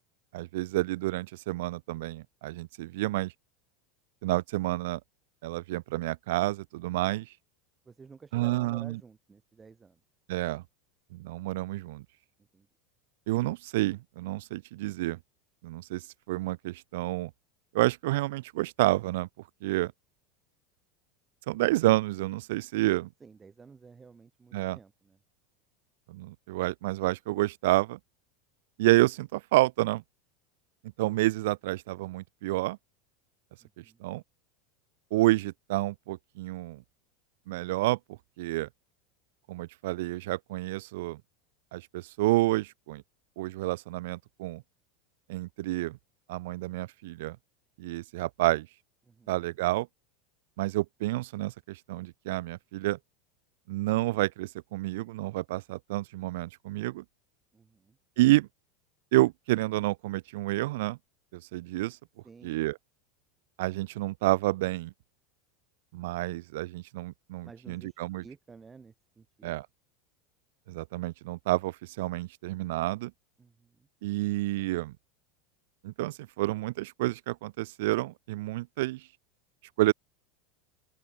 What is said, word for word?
Às vezes ali durante a semana também a gente se via, mas final de semana ela vinha pra minha casa e tudo mais. Vocês nunca chegaram a Hã, morar juntos nesses dez anos? é, não moramos juntos. Entendi. Eu não sei, eu não sei te dizer. Eu não sei se foi uma questão, eu acho que eu realmente gostava, né, porque são dez anos, eu não sei se Sim, dez anos é realmente muito é, tempo, né. eu não eu a mas eu acho que eu gostava, e aí eu sinto a falta, né. Então meses atrás estava muito pior essa Uhum. questão, hoje está um pouquinho melhor, porque, como eu te falei, eu já conheço as pessoas, conhe hoje o relacionamento com entre a mãe da minha filha e esse rapaz tá Uhum. legal, mas eu penso nessa questão de que, ah, minha filha não vai crescer comigo, não vai passar tantos momentos comigo, Uhum. e eu, querendo ou não, cometi um erro, né, eu sei disso, Sim, porque a gente não estava bem, mas a gente não não mas não tinha, digamos, justifica, né, nesse sentido. é, exatamente, não estava oficialmente terminado. Uhum. E então, assim, foram muitas coisas que aconteceram e muitas escolhas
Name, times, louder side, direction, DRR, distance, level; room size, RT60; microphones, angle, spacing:
voice 1, 0.3-3.3 4.2-5.0 5.4-7.3 8.3-9.0 10.3-10.6 11.1-12.0 13.3-15.2 15.6-17.3 17.7-19.3 19.6-19.9 21.5-23.1 24.5-24.8 26.1-28.0 28.8-30.0 31.0-32.8 33.8-34.2 35.1-36.8 37.5-38.7 39.5-41.2 41.7-43.0 43.4-44.6 45.3-46.0 46.3-47.4 47.8-48.7 49.3-49.9 50.6-53.0 53.7-57.0 58.2-58.5 59.1-61.0 61.3-62.0 62.4-62.8 63.6-64.9 65.9-68.2 69.4-69.7 70.7-73.1 74.0-74.9 75.8-79.1 79.8-79.9, right 19 dB, 75° right, 0.5 m, -29 dB
voice 2, 7.9-10.0 12.5-12.7 23.2-25.2 33.6-34.0 49.1-49.3 57.5-58.0 62.2-62.5 67.4-69.6 73.4-73.9, right 5 dB, 15° right, 1.8 m, -52 dB
open air
supercardioid pair, 130°, 0 cm